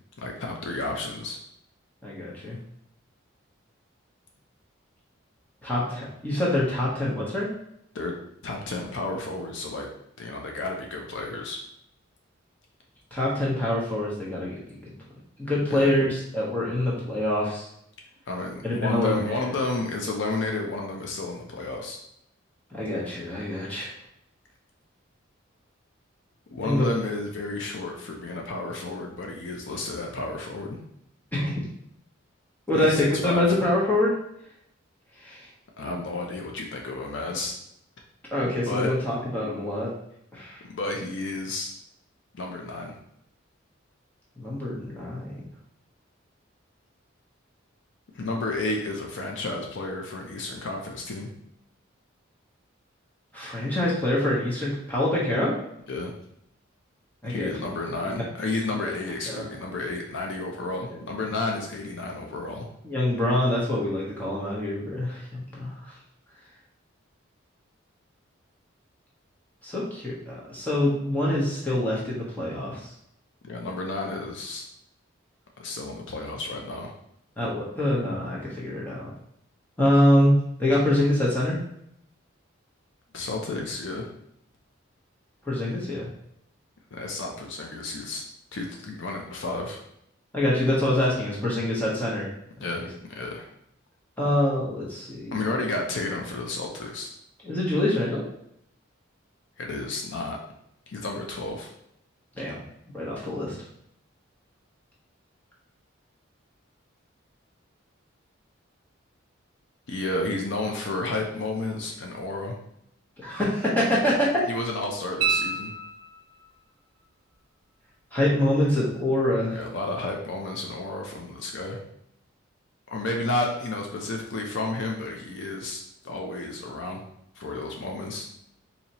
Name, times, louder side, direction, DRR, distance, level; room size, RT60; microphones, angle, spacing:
voice 1, 0.2-1.4 7.9-8.1 8.4-9.9 10.2-11.6 15.7-15.9 18.3-22.0 26.5-30.8 32.7-33.5 35.8-37.5 38.5-38.9 40.7-41.7 42.3-43.0 48.1-51.3 55.9-56.1 57.2-62.7 73.4-74.7 75.6-76.9 83.1-84.1 86.9-88.2 88.5-89.8 92.6-92.9 93.2-93.5 95.3-97.1 99.6-100.4 100.9-101.7 109.9-112.6 114.5-115.7 119.5-121.8 122.9-127.0 127.4-128.3, left 2 dB, 60° left, 1 dB, 0.5 m, -31 dB
voice 2, 2.0-2.6 5.6-7.5 13.1-14.8 15.5-17.7 18.6-19.2 22.7-23.9 26.6-26.9 31.3-31.6 32.7-34.1 35.2-35.5 38.3-39.9 40.3-40.6 44.4-45.3 53.3-55.5 57.2-57.5 58.2-58.3 58.8-58.9 59.3-59.5 62.8-65.7 69.6-72.9 77.4-79.1 79.8-81.6 85.5-86.1 90.3-92.3 92.6-92.9 94.2-95.4 97.4-98.2 102.4-102.6 102.9-103.6 113.2-114.3 118.1-119.6, left 1 dB, 10° left, -6 dB, 0.9 m, -25 dB
sound 1, 115.2-116.5 119.3-119.4, right 6 dB, 85° right, 0.5 m, -28 dB
4.1 x 2.8 x 2.9 m, 0.74 s
head